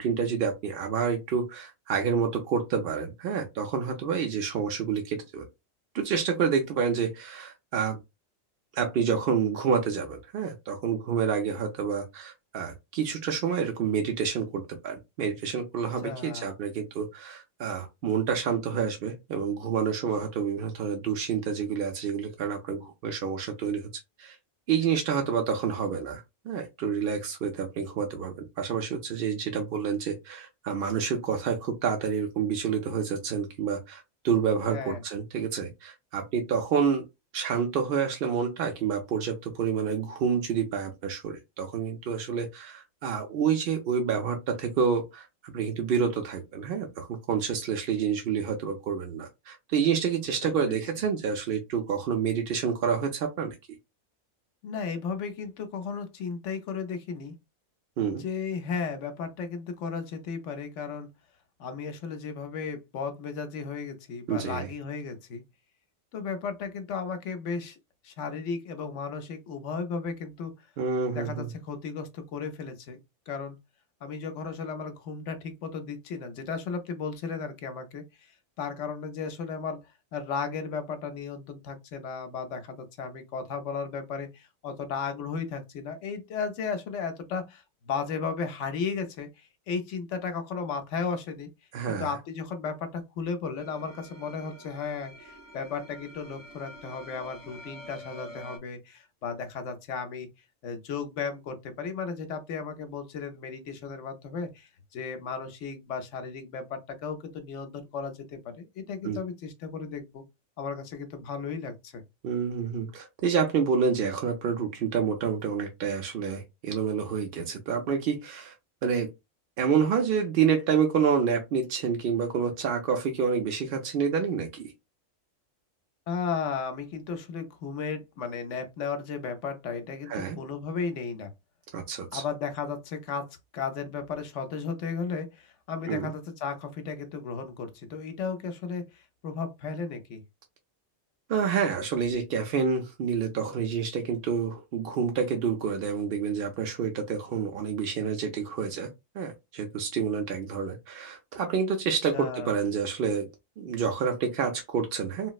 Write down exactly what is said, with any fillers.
রুটিনটা যদি আপনি আবার একটু আগের মতো করতে পারেন, হ্যাঁ? তখন হয়তোবা এই যে সমস্যাগুলি কেটে যাবে। একটু চেষ্টা করে দেখতে পারেন যে আ আপনি যখন ঘুমাতে যাবেন, হ্যাঁ? তখন ঘুমের আগে হয়তোবা আ কিছুটা সময় এরকম মেডিটেশন করতে পারেন। মেডিটেশন করলে হবে আচ্ছা। কি যে আপনার কিন্তু আ মনটা শান্ত হয়ে আসবে এবং ঘুমানোর সময় হয়তো বিভিন্ন ধরনের দুশ্চিন্তা যেগুলো আছে, যেগুলোর কারণে আপনার ঘুমের সমস্যা তৈরি হচ্ছে। এই জিনিসটা হয়তোবা তখন হবে না। হ্যাঁ? একটু রিল্যাক্স ওয়ে তে আপনি ঘুমাতে পারবেন। পাশাপাশি হচ্ছে যে যেটা বললেন যে আ মানুষের কথায় খুব তাড়াতাড়ি এরকম বিচলিত হয়ে যাচ্ছেন কিংবা দুর্ব্যবহার হ্যাঁ, করছেন। ঠিক আছে? আপনি তখন শান্ত হয়ে আসলে মনটা কিংবা পর্যাপ্ত পরিমাণে ঘুম যদি পায় আপনার শরীর, তখন কিন্তু আসলে আ ওই যে ওই ব্যবহারটা থেকেও আপনি কিন্তু বিরত থাকবেন। হ্যাঁ? তখন কনসিয়াসলি জিনিসগুলি হয়তোবা করবেন না। তো এই জিনিসটা কি চেষ্টা করে দেখেছেন যে আসলে একটু কখনো মেডিটেশন করা হয়েছে আপনার নাকি? না এভাবে কিন্তু কখনো চিন্তাই করে দেখিনি হুম, যে হ্যাঁ, ব্যাপারটা কিন্তু করা যেতেই পারে। কারণ আমি আসলে যেভাবে বদমেজাজি হয়ে গেছি বা জি। রাগী হয়ে গেছি, তো ব্যাপারটা কিন্তু আমাকে বেশ শারীরিক এবং মানসিক উভয়ভাবে কিন্তু হুম, হুম, দেখা হুম। যাচ্ছে ক্ষতিগ্রস্ত করে ফেলেছে। কারণ আমি যখন আসলে আমার ঘুমটা ঠিকমতো দিচ্ছি না, যেটা আসলে আপনি বলছিলেন আরকি আমাকে, তার কারণে যে আসলে আমার আ রাগের ব্যাপারটা নিয়ন্ত্রণ থাকছে না বা দেখা যাচ্ছে আমি কথা বলার ব্যাপারে অতটা আগ্রহী থাকছি না। এইটা যে আসলে এতটা বাজেভাবে হারিয়ে গেছে, এই চিন্তাটা কখনো মাথায়ও আসেনি। কিন্তু হ্যাঁ, আপনি যখন ব্যাপারটা খুলে বললেন, আমার কাছে মনে হচ্ছে হ্যাঁ, ব্যাপারটা কিন্তু লক্ষ্য রাখতে হবে, আমার রুটিনটা সাজাতে হবে বা দেখা যাচ্ছে আমি এ যোগব্যায়াম করতে পারি। মানে যেটা আপনি আমাকে বলছিলেন মেডিটেশন এর মাধ্যমে যে মানসিক বা শারীরিক ব্যাপারটাকেও কিন্তু নিয়ন্ত্রণ করা যেতে পারে। এটা হুম, কিন্তু আমি চেষ্টা করে দেখব। আমার কাছে কিন্তু ভালোই লাগছে। হুম, হুম, হুম। তো এই যে আপনি বললেন যে এখন আপনার রুটিনটা মোটামুটি অনেকটাই আসলে এলোমেলো হয়ে গেছে। তো আপনার কি মানে এমন হয় যে দিনের টাইমে কোনো ন্যাপ নিচ্ছেন কিংবা কোনো চা কফি কি অনেক বেশি খাচ্ছেন ইদানিং নাকি? আ আমি কিন্তু আসলে ঘুমের মানে ন্যাপ নেওয়ার যে ব্যাপারটা এটা কিন্তু হ্যাঁ, কোনোভাবেই নেই না। আচ্ছা, আচ্ছা। আবার দেখা যাচ্ছে কাজ কাজের ব্যাপারে সতেজ হতে গেলে আমি হুম। দেখা যাচ্ছে চা কফিটা কিন্তু গ্রহণ করছি। তো এটাও কি আসলে প্রভাব ফেলে নাকি? আ হ্যাঁ, আসলে এই যে ক্যাফেইন নিলে তখন এই জিনিসটা কিন্তু ঘুমটাকে দূর করে দেয় এবং দেখবেন যে আপনার শরীরটা তখন অনেক বেশি এনার্জেটিক হয়ে যায়। হ্যাঁ? যেহেতু স্টিমুল্যান্ট এক ধরনের। তো আপনি কিন্তু চেষ্টা আচ্ছা। করতে পারেন যে আসলে যখন আপনি কাজ করছেন, হ্যাঁ?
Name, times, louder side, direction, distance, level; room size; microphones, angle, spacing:
voice 1, 0.0-5.5 5.9-8.0 8.7-23.9 24.2-24.4 24.7-37.1 37.3-53.6 58.0-58.2 64.3-64.7 70.8-71.5 91.7-92.1 109.0-109.2 112.2-118.5 118.8-119.1 119.6-124.7 130.1-130.4 131.7-132.2 135.9-136.1 141.3-148.9 149.1-153.3 153.6-155.3, right 6 dB, 60° right, 0.6 m, -28 dB
voice 2, 16.0-16.5 34.7-35.0 50.4-50.7 54.6-57.3 58.2-61.1 61.6-65.4 66.1-67.8 68.0-70.7 71.1-73.0 73.3-73.6 74.0-78.3 78.6-79.8 80.1-91.5 91.9-100.3 100.6-110.2 110.6-112.0 126.1-131.3 132.1-140.2 152.1-152.5, left 5 dB, 70° left, 0.9 m, -35 dB
sound 1, 93.6-98.6, equal, 30° right, 0.8 m, -47 dB
4.0 x 2.0 x 2.3 m
omnidirectional pair, 1.4 m